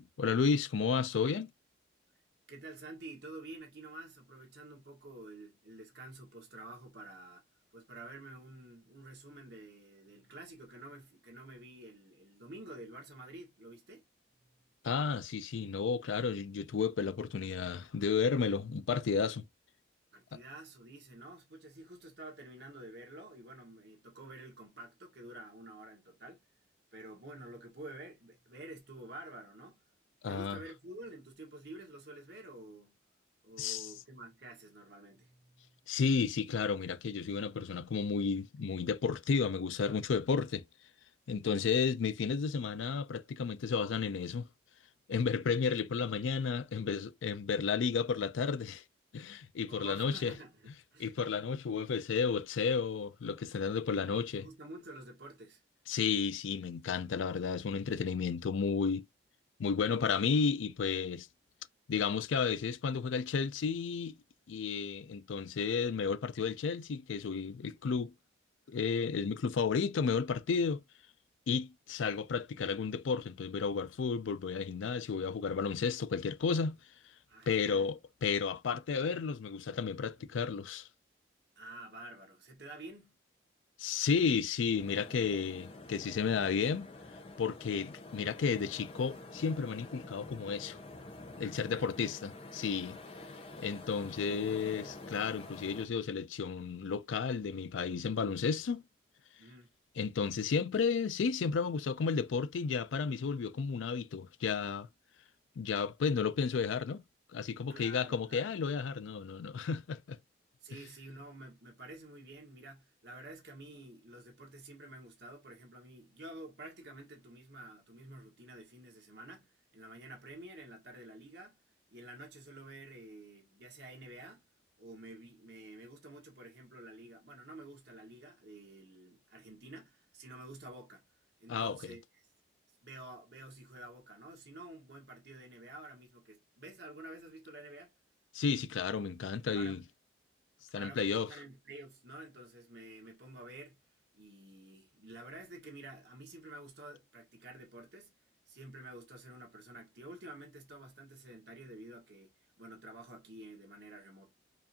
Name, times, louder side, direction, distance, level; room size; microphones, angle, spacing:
voice 1, 0.2-1.5 14.8-19.4 30.2-30.6 33.6-33.9 35.9-40.6 41.3-44.5 45.1-48.8 49.1-50.3 51.0-54.5 55.9-59.1 59.6-61.3 61.9-64.2 64.5-68.1 68.7-70.8 71.5-76.8 77.5-80.9 83.8-86.9 87.4-90.8 91.4-93.0 93.6-98.8 100.0-104.9 105.6-107.0 107.3-110.2 131.5-132.0 138.3-139.8 140.7-141.3, left 5 dB, 85° left, 0.4 m, -32 dB
voice 2, 2.5-7.4 7.7-14.0 20.1-26.4 26.9-29.8 30.3-33.0 33.4-35.7 49.7-51.1 54.0-55.6 77.3-77.9 81.6-83.1 91.4-91.9 99.4-99.7 107.7-108.5 110.6-119.5 119.7-121.6 121.9-124.4 124.8-131.0 131.4-132.0 132.8-137.9 139.5-139.8 140.7-143.8 144.1-148.1 148.5-154.3, right 1 dB, 60° right, 1.3 m, -50 dB
sea beach noise light wind, 84.7-95.8, left 2 dB, 30° left, 0.6 m, -48 dB
4.7 x 2.6 x 2.8 m
head